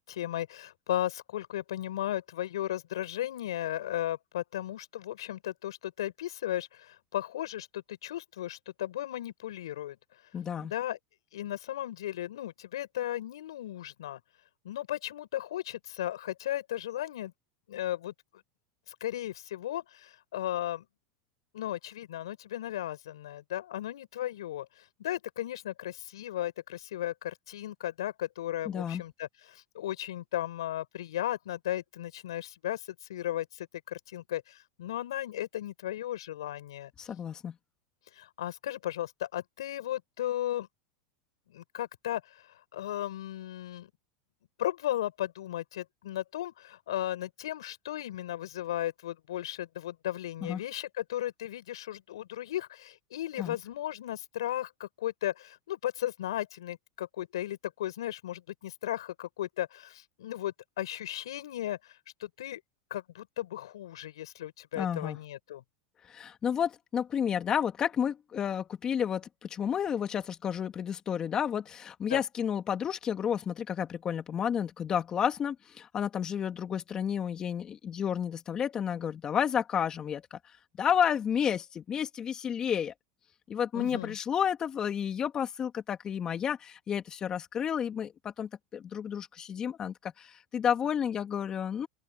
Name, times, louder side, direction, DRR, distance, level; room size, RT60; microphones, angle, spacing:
voice 1, 0.1-10.0 10.6-11.0 11.3-14.2 14.6-17.3 17.7-18.1 18.9-20.9 21.5-24.7 25.0-36.9 38.1-40.7 41.5-42.2 42.7-43.9 44.6-61.9 62.2-62.6 62.9-65.6 72.1-72.2 83.7-84.2, left 13 dB, 85° left, 7.7 m, -35 dB
voice 2, 10.3-10.7 28.7-29.0 37.0-37.5 50.4-50.6 53.4-53.5 64.8-65.2 66.1-80.4 80.8-82.9 83.5-91.9, left 8 dB, 30° left, 2.4 m, -31 dB
open air
supercardioid pair, 120°, 3 cm